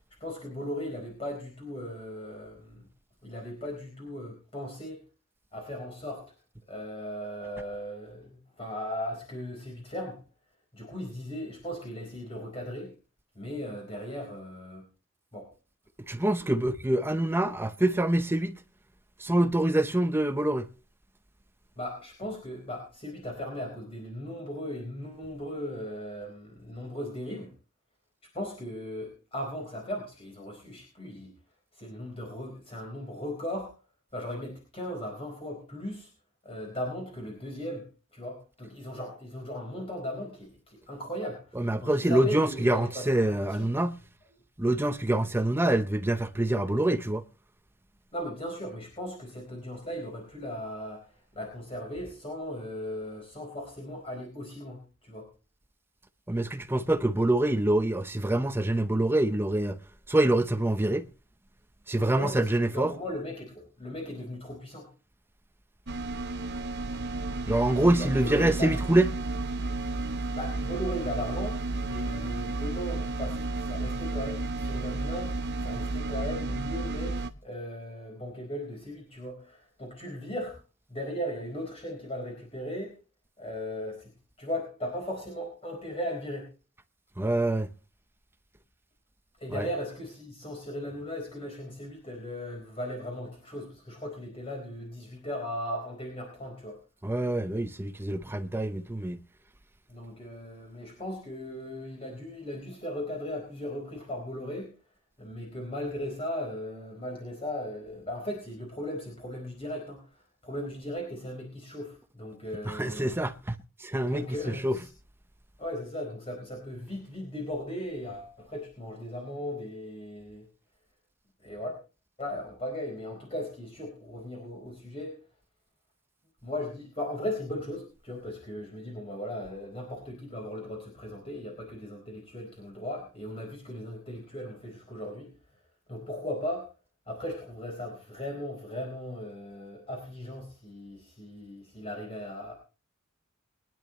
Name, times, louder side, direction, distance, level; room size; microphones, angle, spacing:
voice 1, 0.2-2.9 3.2-5.0 5.5-6.3 6.7-10.2 10.7-12.9 13.3-14.8 15.3-15.5 21.8-27.5 28.3-31.3 31.7-33.8 34.1-36.1 36.4-43.7 48.1-55.3 62.1-64.9 68.0-68.7 70.3-80.6 80.9-82.9 83.4-84.1 84.4-86.5 89.4-96.8 99.9-104.7 105.2-113.2 114.1-114.9 115.6-120.5 121.4-121.8 122.2-125.2 126.4-135.3 135.9-136.7 137.1-142.5, left 1 dB, 30° left, 4.5 m, -37 dB
voice 2, 16.1-18.6 19.2-20.7 41.6-44.0 44.6-47.2 56.3-59.8 60.1-61.1 61.9-62.9 67.5-69.1 87.2-87.7 89.5-89.7 97.0-99.2 112.6-113.5 113.8-114.3 114.6-114.8, right 1 dB, 10° right, 0.7 m, -25 dB
sound 1, 65.9-77.3, right 2 dB, 55° right, 0.9 m, -32 dB
23.5 x 10.5 x 3.1 m
head